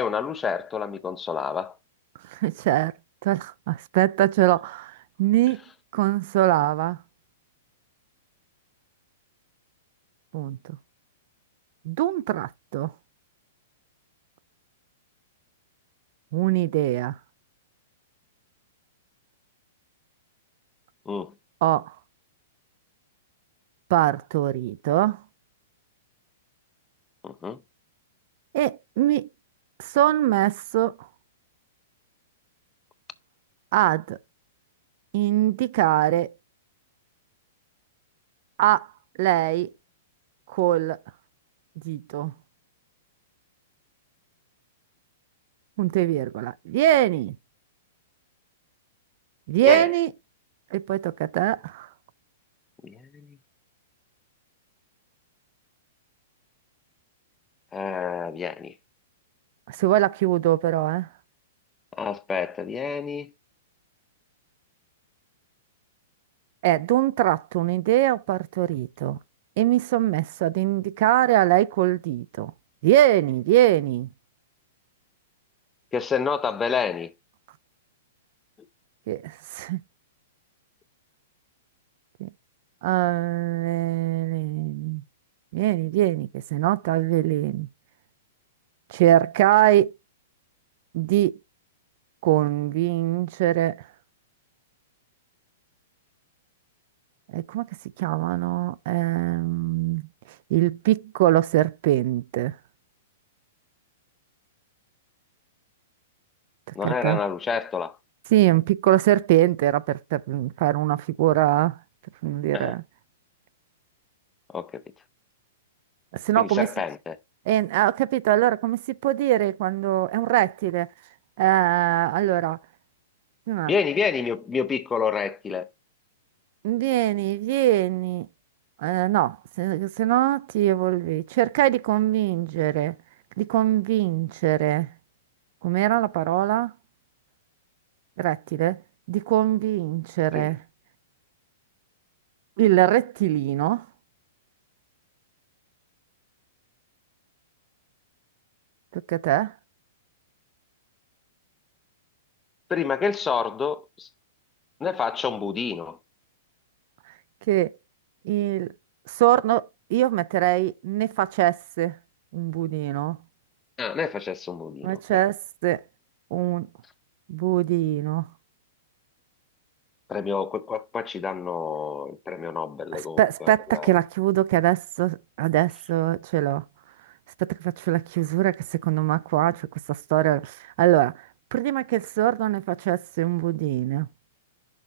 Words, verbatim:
e una lucertola mi consolava. Certo, aspetta, ce l'ho. Mi consolava. Punto. D'un tratto, un'idea. Mm. Ho partorito Mhm. e mi son messo ad indicare a lei col dito. Punto e virgola. Vieni, Vieni, vieni, e poi tocca a te. vieni, eh, vieni. Se vuoi la chiudo però, eh. Aspetta, vieni. È d'un tratto un'idea ho partorito e mi son messo ad indicare a lei col dito. Vieni, vieni, Che se no t'avveleni. che se- che avveleni. Vieni, vieni, che se no t'avveleni. Cercai di convincere. Eh, com'è che si chiamano? Ehm, il piccolo serpente. Tocca Non a era te? una lucertola. Sì, un piccolo serpente era per, per fare una figura, per non Eh, dire. ho capito. Se no, Quindi come si... serpente. eh, ah, ho capito, allora come si può dire quando è un rettile? Eh, allora, prima, Vieni, vieni, mio, mio piccolo rettile. vieni, vieni. Eh, no, se, se no ti evolvi. Cercai di convincere, di convincere. Com'era la parola? Rettile? Di Sì. convincere il rettilino. Tocca a te. Prima che il sordo s- ne faccia un budino. Che il sordo, io metterei ne facesse un budino, Ah, ne facesse un budino, ok. facesse un budino. Premio, qua, qua- qua ci danno il premio Nobel Aspe- comunque. aspetta che la chiudo, che adesso, adesso ce l'ho. Aspetta che faccio la chiusura, che secondo me qua c'è questa storia. Allora, prima che il sordo ne facesse un budino,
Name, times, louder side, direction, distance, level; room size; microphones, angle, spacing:
voice 1, 0.0-1.7 21.1-21.3 27.2-27.6 49.6-49.9 52.8-53.4 57.7-58.7 61.9-63.3 75.9-77.1 106.8-108.0 112.5-112.8 114.5-114.8 116.4-117.2 123.7-125.7 140.3-140.5 152.7-154.1 154.8-156.0 163.8-165.0 170.1-173.9, left 6 dB, 15° left, 0.5 m, -28 dB
voice 2, 2.3-2.9 3.2-5.6 5.9-7.0 10.3-10.8 11.9-12.9 16.3-17.1 21.6-21.9 23.9-25.2 28.5-29.3 29.8-30.9 33.7-34.2 35.1-36.3 38.6-38.9 39.2-39.7 40.5-41.0 41.8-42.3 45.8-47.3 49.5-50.1 50.7-51.9 59.7-61.1 66.6-69.2 69.6-72.5 72.8-74.1 79.1-79.8 82.2-82.3 82.8-85.0 85.5-87.7 88.9-89.9 90.9-91.3 92.2-93.8 97.3-97.7 98.0-100.0 100.5-102.5 106.8-107.2 108.3-111.7 112.2-112.8 116.1-116.7 117.5-120.9 121.4-122.6 123.5-123.7 126.6-128.3 128.8-133.0 133.4-134.9 135.6-136.7 138.2-138.8 139.1-140.6 142.6-143.9 148.9-149.5 157.5-157.7 158.2-158.7 159.1-159.7 159.9-162.0 162.3-163.2 164.8-165.4 165.6-165.8 166.3-166.7 167.3-168.3 172.9-176.6 177.4-181.1 181.5-184.1, right 14 dB, 50° right, 0.3 m, -22 dB
6.2 x 3.9 x 5.3 m
hypercardioid pair, 150°, 0 cm